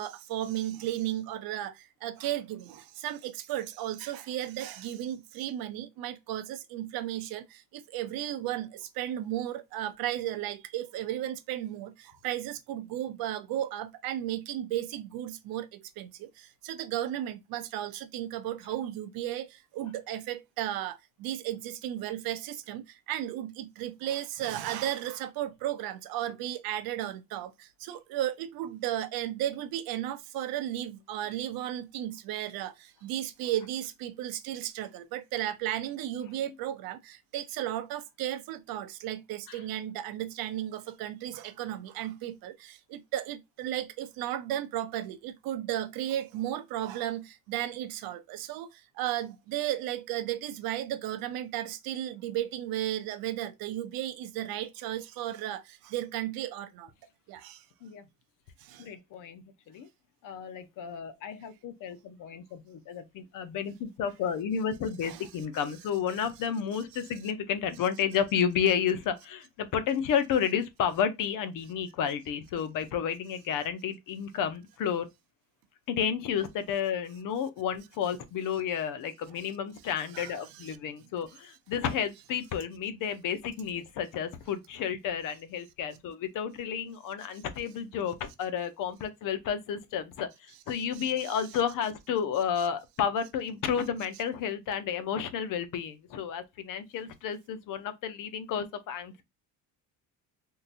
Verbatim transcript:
farming, cleaning, or uh, uh, caregiving. Some experts also fear that giving free money might causes inflammation. If everyone spend more uh, price like if everyone spend more, prices could go uh, go up and making basic goods more expensive. So the government must also think about how U B I would affect uh, these existing welfare system, and would it replace uh, other support programs or be added on top. So uh, it would uh, and there will be enough for a live or live on things where uh, these pe- these people still struggle. But pla- planning a U B I program takes a lot of careful thoughts, like testing and understanding of a country's economy and people. It uh, it like if not done properly, it could uh, create more problem than it solve. So uh, they like uh, that is why the government are still debating where, whether the U B I is the right choice for uh, their country or not. Yeah. Yeah, great point actually. Uh, like uh, I have to tell some points about the fin- uh, benefits of uh, universal basic income. So one of the most significant advantage of U B I is uh, the potential to reduce poverty and inequality. So by providing a guaranteed income floor, it ensures that uh, no one falls below a like a minimum standard of living. So this helps people meet their basic needs such as food, shelter, and healthcare. So without relying on unstable jobs or uh, complex welfare systems. So U B I also has to uh, power to improve the mental health and emotional well-being. So as financial stress is one of the leading cause of anxiety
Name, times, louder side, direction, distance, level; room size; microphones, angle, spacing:
voice 1, 0.0-56.9 57.3-57.6 58.6-58.9 65.0-65.3 80.1-80.8 90.9-91.4, right 12 dB, 75° right, 0.6 m, -34 dB
voice 2, 58.8-59.9 60.2-75.1 75.9-99.2, left 8 dB, 60° left, 0.7 m, -31 dB
3.8 x 2.8 x 2.5 m
cardioid pair, 145°, 35 cm